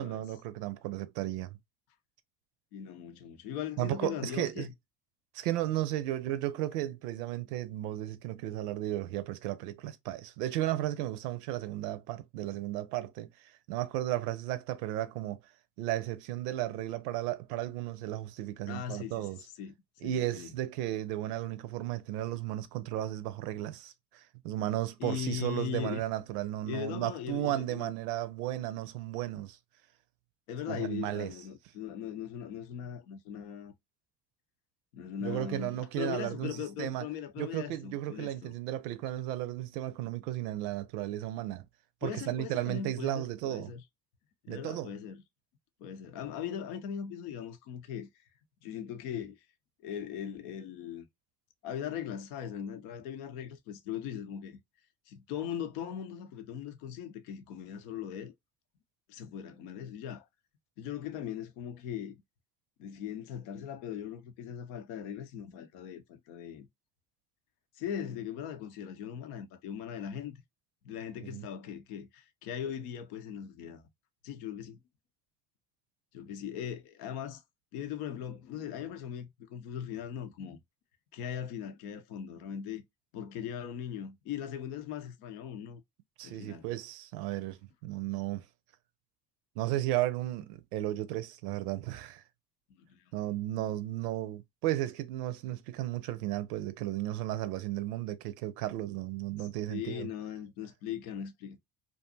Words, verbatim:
No, no creo que tampoco lo aceptaría. Y no mucho, mucho. Igual siento que Tampoco, es que, digamos que, es que no, no sé, yo, yo, yo creo que precisamente vos decís que no quieres hablar de ideología, pero es que la película es para eso. De hecho, hay una frase que me gusta mucho de la segunda parte, de la segunda parte, no me acuerdo de la frase exacta, pero era como la excepción de la regla para, la- para algunos es la justificación ah, para sí, sí, sí, todos. sí, sí, Y sí, es sí. de que, de buena, la única forma de tener a los humanos controlados es bajo reglas. Los humanos por sí solos, de manera Y, natural, no, y no, no no, y, actúan de y- manera buena, no son buenos, es verdad, somos y, y, o sea, no, no, animales. no, no no es una, no es una, no es una, no es Yo creo que no, una... no Pero quieren mira hablar eso, de un pero, pero, pero, pero sistema. mira, pero Yo creo mira que, esto, yo creo que mira la esto. intención de la película no es hablar de un sistema económico, sino de la naturaleza humana, Puede porque ser, están puede ser literalmente también, puede aislados ser, de puede ser. todo, Es de verdad, puede todo. ser, puede ser. A, a mí, a mí también lo pienso, digamos, como que yo siento que el, el, el... hay unas reglas, ¿sabes? A través de unas reglas, pues lo que tú dices, como que si todo el mundo, todo el mundo sabe, porque todo el mundo es consciente que si comiera solo lo de él, se podrá comer eso y ya. Yo creo que también es como que deciden saltársela, pero yo no creo que sea esa falta de reglas, sino falta de, falta de, sí, de, de, ¿verdad? De consideración humana, de empatía humana de la gente, de la gente que Sí. está, que, que, que hay hoy día, pues, en la sociedad. Sí, yo creo que sí, yo creo que sí. Eh, además, dime tú, por ejemplo, no sé, a mí me pareció muy, muy confuso el final, ¿no? Como, ¿qué hay al final? ¿Qué hay al fondo? Realmente, ¿por qué llevar a un niño? Y la segunda es más extraño aún, ¿no? El Sí, sí, final. pues, a ver, no, no, no sé si va a haber un el hoyo tres la verdad. No creo. No, no, no, pues es que no, no explican mucho al final, pues, de que los niños son la salvación del mundo, de que hay que educarlos, no, no, no tiene Sí, sentido. no, no explica, no explica.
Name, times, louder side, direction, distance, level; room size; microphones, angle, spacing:
voice 1, 0.0-1.6 3.8-4.7 5.3-13.3 13.7-15.4 15.8-19.4 20.0-29.6 30.7-31.3 35.2-37.0 37.4-41.7 42.0-43.7 44.5-44.9 71.2-71.5 86.2-88.4 89.6-92.2 93.1-100.1, right 14 dB, 80° right, 0.5 m, -34 dB
voice 2, 2.7-4.7 18.7-19.2 19.6-19.7 20.0-20.5 25.0-26.0 26.7-27.9 30.5-33.7 34.9-38.5 42.0-43.8 44.4-45.2 45.8-48.1 48.6-49.4 49.8-51.1 51.6-54.6 55.1-58.3 59.1-60.3 60.8-62.2 62.8-66.7 67.7-70.4 70.8-73.8 74.2-74.8 76.1-77.4 77.7-80.6 81.1-82.8 83.1-85.8 86.2-86.7 92.7-93.0 99.7-101.6, left 9 dB, 80° left, 0.6 m, -39 dB
2.5 x 2.3 x 2.5 m
hypercardioid pair, 55°, 45 cm